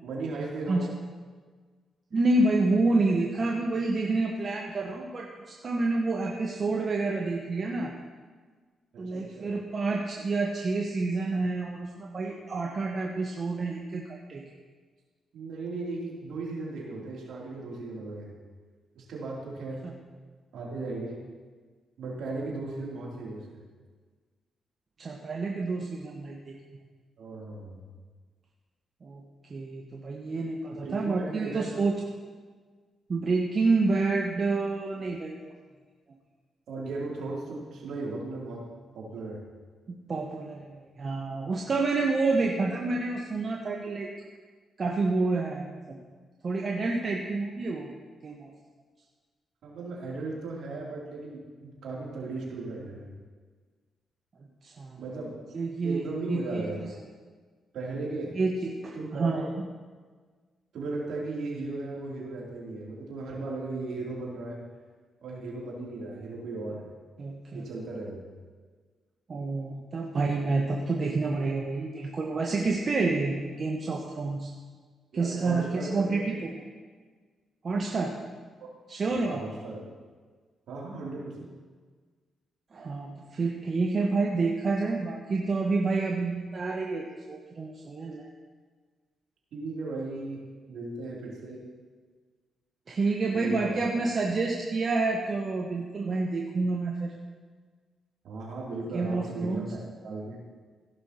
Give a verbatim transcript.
Money heist देखा वो? अच्छा। नहीं भाई वो नहीं देखा, अभी वही देखने का प्लान कर रहा हूँ, बट उसका मैंने वो एपिसोड वगैरह देख लिया ना। तो अच्छा लाइक अच्छा। फिर पांच या छह सीजन है और उसमें भाई आठ आठ एपिसोड है एक एक घंटे के। नहीं नहीं, एक ही दो ही सीजन देखने होते हैं, स्टार्टिंग के दो सीजन अलग है। उसके बाद तो खैर अच्छा आते जाएंगे। बट पहले के दो सीजन बहुत सही है उसके। अच्छा, पहले के दो सीजन लाइक देखे हैं। हाँ हाँ हाँ। ओके, तो भाई ये नहीं पता था, ब्रेकिंग बैड बाकी देखा तो है क्या? सोच। ब्रेकिंग बैड नहीं भाई, वो नहीं देखा भाई। और गेम ऑफ थ्रोन्स तो सुना ही होगा तुमने, बहुत पॉपुलर है। पॉपुलर है भाई, हाँ उसका मैंने वो देखा था, मैंने वो सुना था कि लाइक काफी वो है, मतलब थोड़ी एडल्ट टाइप की मूवी है वो, गेम ऑफ थ्रोन्स। हाँ मतलब एडल्ट तो है बट लेकिन काफी तगड़ी स्टोरी लाइन है। अच्छा, मतलब ये ये एकदम ही ये मजा आ ये जाएगा। चीज पहले के, ये चीज तुम पहले हाँ। तुम्हें लगता है कि ये हीरो है, वो हीरो रहता ही नहीं है, मतलब तुम्हें हर बार लगेगा ये हीरो बन रहा है और हीरो बन ही नहीं रहा है, हीरो कोई और है। ये ओके। चलता रहेगा। ओ, तब भाई मैं तब तो देखना पड़ेगा भाई बिल्कुल। वैसे किस पे गेम्स ऑफ थ्रोन्स, यार किस अ, हॉटस्टार किस पे है। ओटीटी पे? हॉटस्टार? श्योर हाँ हो? हॉटस्टार पे। हाँ हाँ हंड्रेड परसेंट। हाँ तो फिर ठीक है भाई, देखा जाए। बाकी तो अभी भाई अभी नींद आ रही है तो सोच रहा हूँ सोया जाए। ठीक है भाई, मिलते हैं फिर से। ठीक है भाई, कोई बाकी बात। आपने सजेस्ट किया है तो बिल्कुल भाई देखूंगा मैं फिर हाँ हाँ बिल्कुल गेम आराम ऑफ से देखना थ्रोन्स। टाइम निकाल के।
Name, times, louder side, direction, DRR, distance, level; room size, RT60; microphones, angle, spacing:
voice 1, 0.0-1.0 9.1-9.5 15.3-18.3 18.9-19.8 20.5-21.2 22.0-23.6 27.2-27.8 30.8-31.8 36.7-38.6 38.9-39.4 49.6-53.1 55.0-55.3 55.8-56.9 57.7-58.3 58.9-59.5 60.7-64.6 65.2-66.9 67.5-68.2 75.1-76.4 78.6-78.7 79.1-79.8 80.7-81.5 89.5-90.4 90.7-91.6 93.3-93.8 94.1-94.2 98.2-100.4, right 3 dB, 70° right, -3 dB, 3.0 m, -36 dB
voice 2, 2.1-7.9 9.0-14.4 19.8-19.9 25.0-26.6 29.0-29.2 29.5-32.0 33.1-35.5 39.9-44.1 44.8-46.0 46.4-47.9 48.2-48.5 54.6-55.0 55.5-56.6 58.3-59.7 67.2-67.7 69.3-74.5 75.1-76.5 77.6-78.1 78.9-79.4 82.7-88.3 92.9-97.1 98.9-99.7, right 3 dB, 50° right, 0 dB, 1.2 m, -28 dB
15.5 x 11.0 x 2.9 m, 1.5 s
hypercardioid pair, 40°, 0 cm